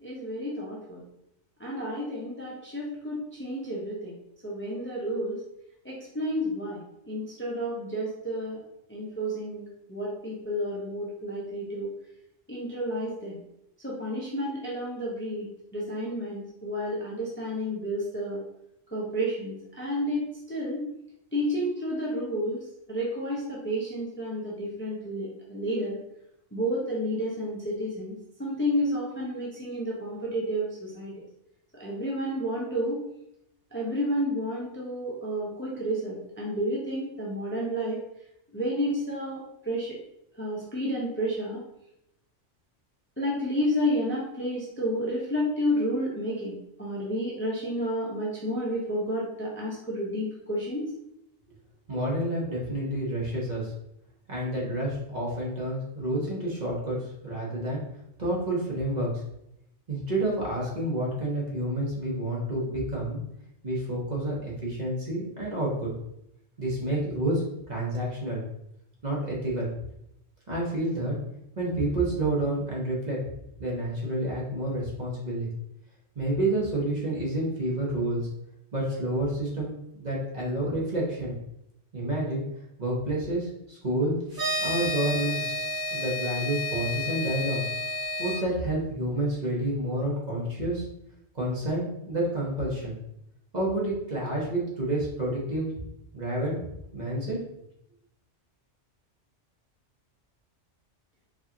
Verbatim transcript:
is very thoughtful. And I think that shift could change everything. So when the rules explains why, instead of just uh, enforcing what people are more likely to internalize them. So punishment along the breed, resignments, while understanding builds the corporations, and it's still teaching through the rules requires the patience from the different le- leader, both the leaders and citizens. Something is often mixing in the competitive societies. So everyone want to everyone want to uh, quick result. And do you think the modern life, when it's a pressure, uh, speed and pressure, like leaves a enough place to reflective rule making? Or we rushing uh, much more? We forgot to ask deep questions. Modern life definitely rushes us, and that rush often turns rules into shortcuts rather than thoughtful frameworks. Instead of asking what kind of humans we want to become, we focus on efficiency and output. This makes rules transactional, not ethical. I feel that when people slow down and reflect, they naturally act more responsibly. Maybe the solution isn't fewer rules, but slower systems that allow reflection. Imagine workplaces, schools, or governments that value pauses and dialogue. Would that help humans rely more on conscious consent than compulsion? Or would it clash with today's productive driven mindset?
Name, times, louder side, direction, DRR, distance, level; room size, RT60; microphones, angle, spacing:
voice 1, 0.0-1.0 1.6-4.1 4.4-5.4 5.8-6.8 7.1-8.6 8.9-9.6 9.9-11.9 12.5-13.4 13.8-18.4 18.9-20.2 20.5-20.8 21.3-26.0 26.5-31.1 31.8-33.0 33.7-38.0 38.5-40.0 40.4-41.6 43.2-50.9, equal, 10° left, -5 dB, 0.7 m, -31 dB
voice 2, 51.9-53.7 54.3-57.8 58.2-59.2 59.9-63.2 63.6-65.9 66.6-68.4 69.0-69.7 70.5-71.1 71.6-73.2 73.6-75.5 76.1-78.3 78.7-81.3 81.9-82.4 82.8-84.2 84.6-85.6 85.9-87.6 88.2-90.8 91.3-93.0 93.5-95.7 96.1-97.4, right 1 dB, 40° right, -4 dB, 1.1 m, -29 dB
sound 1, 84.3-88.4, left 1 dB, 75° right, 1.8 m, -31 dB
4.6 x 2.9 x 2.8 m, 0.79 s
omnidirectional pair, 1.2 m